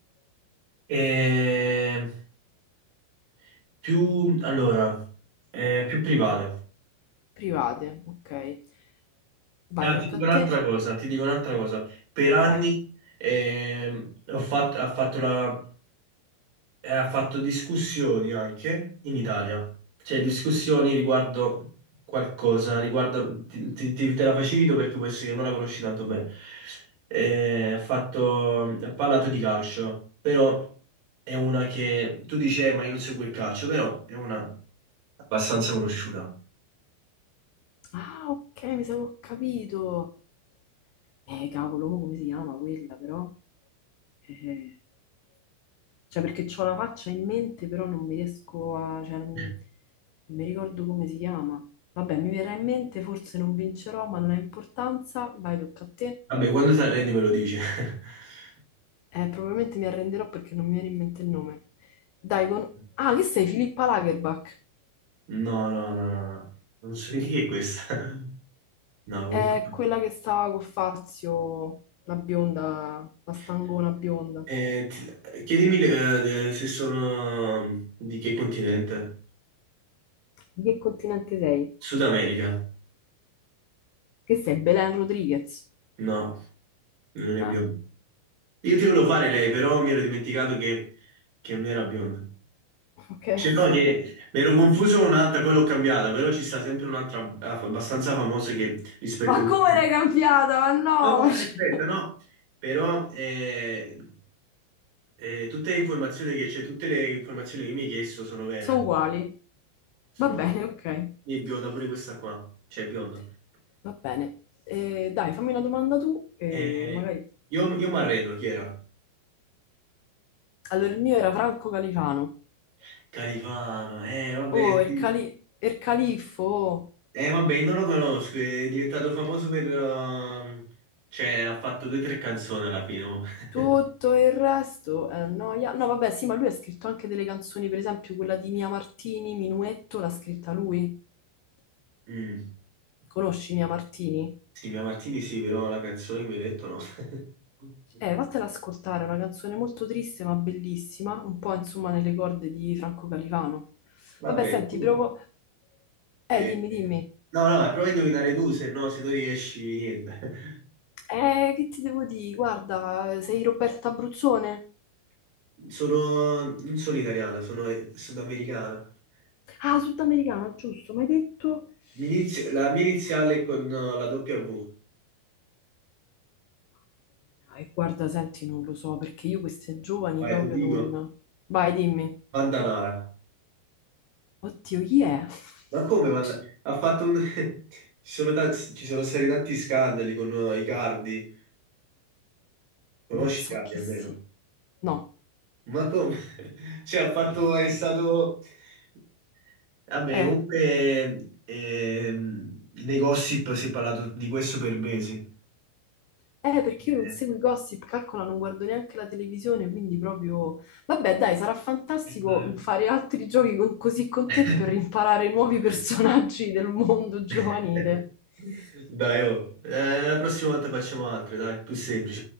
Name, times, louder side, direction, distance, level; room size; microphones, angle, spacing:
voice 1, 0.9-2.1 3.8-5.0 5.5-6.6 9.8-12.8 13.2-15.6 16.8-19.7 20.1-21.7 22.1-26.8 27.1-30.0 30.3-30.7 31.3-34.6 35.3-36.3 49.4-49.5 56.3-58.5 65.3-66.5 66.8-68.3 69.1-69.5 73.4-73.5 74.5-79.1 81.8-82.6 86.0-86.4 87.2-87.7 88.6-90.9 91.4-92.3 93.4-99.5 101.0-101.3 101.6-102.1 102.6-104.1 105.2-108.8 110.2-110.4 111.3-112.4 112.7-113.2 116.5-117.0 117.5-118.7 122.8-125.1 127.2-130.6 131.1-133.7 142.1-142.5 144.6-147.2 147.6-147.7 154.2-154.9 156.3-156.5 157.3-160.6 165.6-168.8 172.0-174.7 180.2-180.9 182.3-183.0 185.7-191.3 193.1-194.2 195.7-198.8 199.9-205.2 212.3-212.5 214.3-214.6 217.3-217.9 218.4-222.2, right 2 dB, 85° right, 7.2 m, -26 dB
voice 2, 7.4-8.6 9.7-10.1 10.3-10.5 12.5-12.6 37.9-40.1 41.3-43.3 44.3-44.7 46.1-49.5 50.3-51.6 52.0-56.2 59.1-61.6 62.2-62.7 63.0-64.6 69.3-71.8 72.1-74.5 80.6-81.7 84.3-85.6 87.4-87.6 93.0-94.0 99.3-101.8 108.6-109.3 110.2-111.1 113.8-114.3 114.7-117.2 120.7-122.3 124.5-125.3 125.6-126.9 133.5-141.0 143.2-144.3 148.0-153.6 154.0-155.3 156.3-157.1 161.0-164.6 169.5-172.1 177.5-181.1 181.5-182.2 184.4-185.6 186.2-186.3 193.1-194.2 194.8-195.1 200.1-200.4 206.4-218.0 218.6-218.7, left 11 dB, 90° left, 2.5 m, -27 dB
14.0 x 5.0 x 3.6 m
omnidirectional pair, 5.9 m